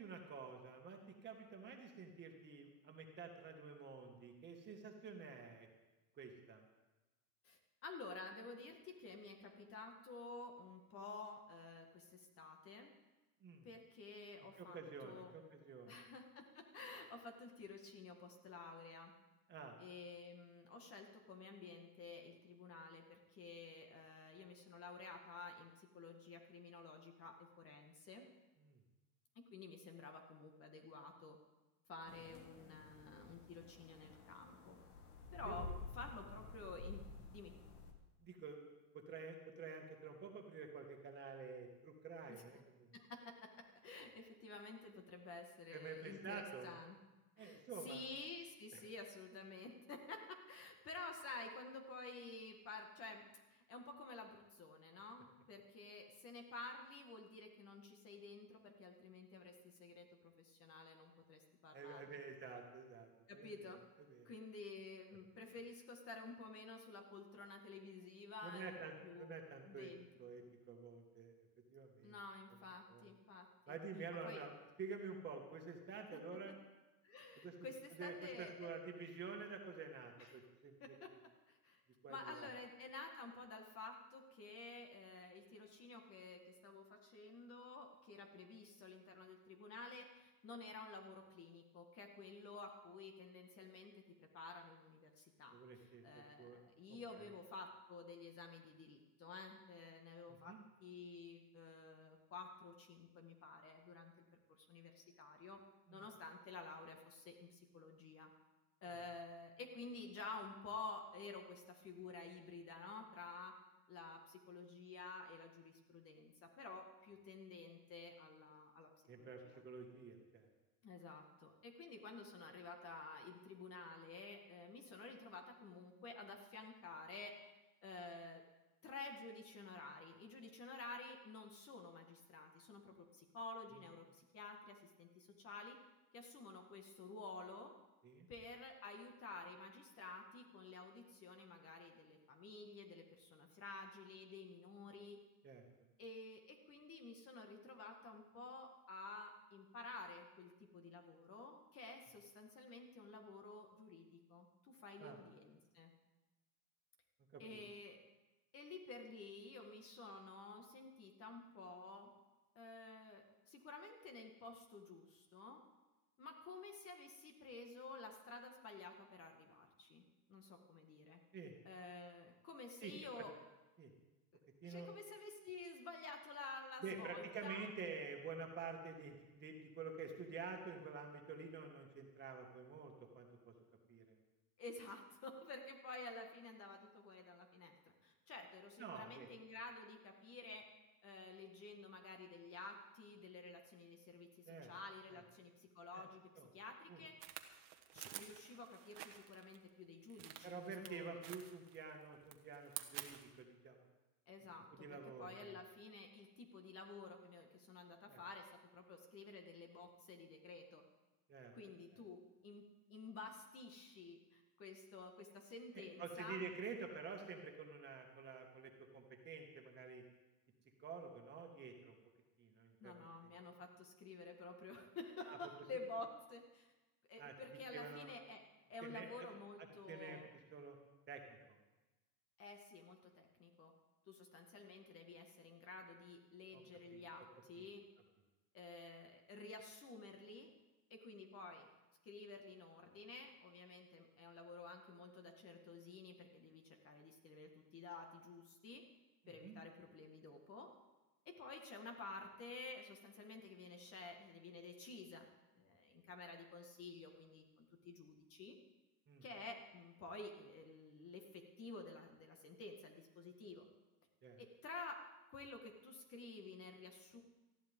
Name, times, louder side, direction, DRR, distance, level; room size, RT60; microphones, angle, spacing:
voice 1, 0.0-5.7 6.2-6.6 13.4-13.7 14.6-16.0 19.5-19.8 28.6-28.8 35.5-35.6 38.2-38.7 38.9-42.9 45.7-46.7 47.4-48.0 48.7-48.8 61.7-63.8 64.1-64.3 68.4-69.9 70.2-72.1 72.9-73.1 73.7-74.5 74.8-76.6 77.4-77.5 77.9-80.9 82.0-82.5 95.5-96.6 96.9-97.3 100.3-100.6 105.9-106.0 108.9-109.0 119.1-120.5 138.0-138.3 145.4-145.6 155.0-155.2 157.3-157.6 171.3-171.5 172.8-173.2 173.8-173.9 174.6-174.9 176.8-183.5 183.9-184.2 188.8-189.3 194.5-194.7 195.1-195.2 195.9-196.0 196.4-196.5 196.9-197.0 200.4-203.9 204.7-205.6 208.1-208.2 211.3-211.5 215.7-220.0 220.8-222.0 222.4-222.9 223.2-223.3 225.3-225.4 227.2-227.3 227.7-228.1 228.8-229.3 229.9-230.2 230.5-230.8 231.1-231.2 231.5-231.6 236.5-236.6 236.9-237.0 237.6-237.7 249.3-249.6 259.1-259.2 264.2-264.4, right 5 dB, 25° right, 2 dB, 2.0 m, -50 dB
voice 2, 7.4-12.9 13.6-14.8 15.0-15.3 15.9-19.1 19.8-28.2 29.4-31.4 31.9-34.8 35.3-35.7 35.9-37.0 37.3-37.5 42.9-47.0 47.4-62.2 63.3-63.8 64.3-68.8 69.0-69.3 69.6-70.1 72.0-73.8 74.2-74.4 77.0-78.7 80.2-80.4 80.8-81.1 81.5-81.8 82.1-100.5 100.8-105.6 105.9-108.3 108.8-113.5 113.9-118.9 119.2-119.6 120.8-127.3 127.8-128.4 128.8-135.8 136.1-137.7 138.3-145.2 146.0-155.9 157.4-158.0 158.5-162.1 162.6-165.6 166.2-170.0 170.3-171.2 171.7-173.3 174.6-177.7 184.6-187.7 188.0-190.6 191.0-196.2 196.5-197.1 197.9-201.2 204.3-210.8 211.5-216.4 222.8-226.7 227.1-228.4 228.7-230.3 232.4-233.7 234.1-237.8 238.5-240.5 240.9-241.7 242.0-248.8 249.3-250.7 251.3-255.3 255.6-258.6 259.2-263.7 264.4-265.0 265.3-267.2, left 3 dB, 30° left, 4 dB, 1.8 m, -53 dB
sound 1, 32.1-37.9, left 4 dB, 70° left, 2.3 m, -52 dB
sound 2, 197.2-199.6 200.1-200.9 201.2-201.9 202.2-203.4, right 14 dB, 50° right, 1.4 m, -51 dB
19.5 x 14.5 x 3.7 m, 1.1 s
supercardioid pair, 135°, 46 cm